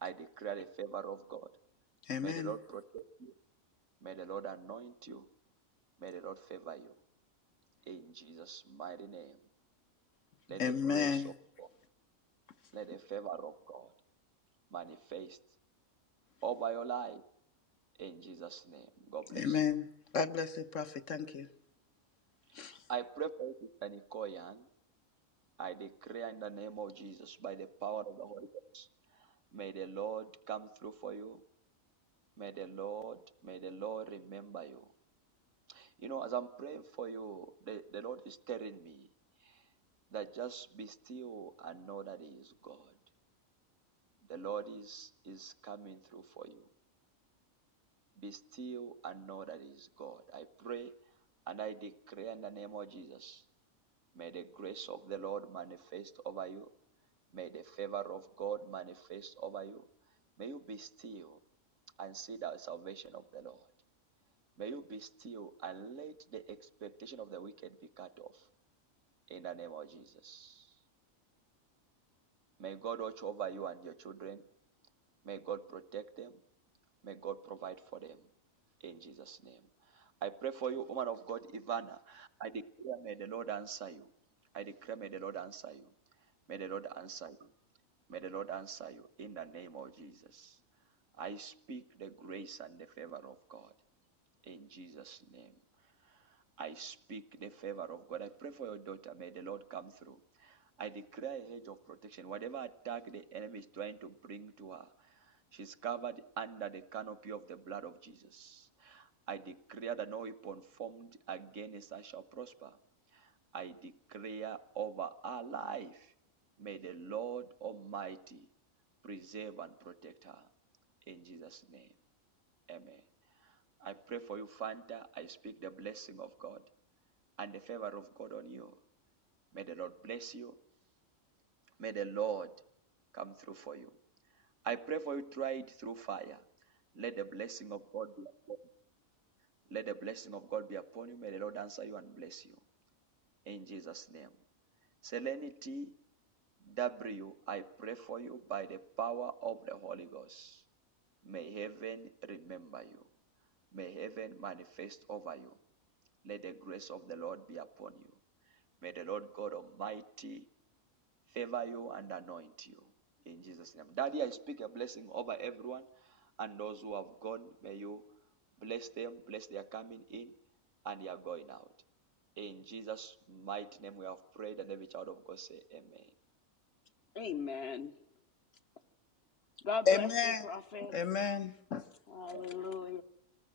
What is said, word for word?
I declare the favor of God. Amen. May the Lord protect you. May the Lord anoint you. May the Lord favor you. In Jesus' mighty name. Let Amen. The grace of God, let the favor of God manifest over your life. In Jesus' name. God bless Amen. you. Amen. God bless you, Prophet. Thank you. I pray for you, Sister Nikoyan. I declare in the name of Jesus, by the power of the Holy Ghost, may the Lord come through for you. May the Lord, may the Lord remember you. You know, as I'm praying for you, the, the Lord is telling me that just be still and know that He is God. The Lord is, is coming through for you. Be still and know that He is God. I pray and I declare in the name of Jesus, may the grace of the Lord manifest over you. May the favor of God manifest over you. May you be still and see the salvation of the Lord. May you be still and let the expectation of the wicked be cut off. In the name of Jesus. May God watch over you and your children. May God protect them. May God provide for them. In Jesus' name. I pray for you, woman of God, Ivana. I declare, may the Lord answer you. I declare, may the Lord answer you. May the Lord answer you. May the Lord answer you in the name of Jesus. I speak the grace and the favor of God in Jesus' name. I speak the favor of God. I pray for your daughter. May the Lord come through. I declare a hedge of protection. Whatever attack the enemy is trying to bring to her, she's covered under the canopy of the blood of Jesus. I declare that no weapon formed against her shall prosper. I declare over her life, may the Lord Almighty preserve and protect her. In Jesus' name, amen. I pray for you, Fanta. I speak the blessing of God and the favor of God on you. May the Lord bless you. May the Lord come through for you. I pray for you, tried through fire. Let the blessing of God be upon you. Let the blessing of God be upon you. May the Lord answer you and bless you. In Jesus' name. Serenity W, I pray for you by the power of the Holy Ghost. May heaven remember you. May heaven manifest over you. Let the grace of the Lord be upon you. May the Lord God Almighty favor you and anoint you. In Jesus' name. Daddy, I speak a blessing over everyone and those who have gone. May you bless them, bless their coming in and their going out. In Jesus' mighty name we have prayed, and every child of God say amen. Amen. God bless amen. You, Prophet. Amen. Hallelujah.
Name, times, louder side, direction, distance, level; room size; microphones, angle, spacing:
voice 1, 0.0-1.5 2.2-3.3 4.0-5.3 6.0-6.9 7.9-9.4 10.5-11.3 11.6-11.7 12.7-13.9 14.7-15.4 16.4-17.2 18.0-19.7 22.6-24.7 25.6-28.5 28.7-28.9 29.1-31.4 32.4-34.9 35.7-39.1 39.4-39.6 40.1-43.0 44.3-46.7 48.2-50.9 51.5-53.4 54.1-56.7 57.3-59.9 60.4-61.4 62.0-63.7 64.6-68.5 69.3-70.7 72.6-74.4 75.2-76.4 77.0-78.2 78.8-84.1 84.5-85.9 86.5-87.5 88.1-90.6 91.2-93.7 94.4-95.6 96.1-112.8 113.1-116.1 116.6-118.5 119.0-120.5 121.1-121.9 122.7-123.0 123.4-126.6 127.4-128.8 129.5-130.6 131.8-132.5 133.1-133.9 134.6-136.4 136.9-138.6 139.7-142.6 143.5-144.4 145.0-146.0 146.6-150.6 151.2-153.0 153.7-155.6 156.2-158.1 158.8-160.5 161.3-162.9 163.2-168.1 168.6-170.3 170.8-171.7 172.4-176.1 182.3-182.4, right 7 dB, 65° right, 1.5 m, -43 dB
voice 2, 2.1-2.5 10.6-11.3 19.3-19.8 20.1-21.5 22.5-22.8 179.9-180.4 180.9-181.9, left 6 dB, 65° left, 1.6 m, -32 dB
voice 3, 177.1-177.9 179.6-181.1 182.1-183.0, left 5 dB, 50° left, 1.3 m, -38 dB
27.0 x 19.0 x 7.8 m
omnidirectional pair, 1.4 m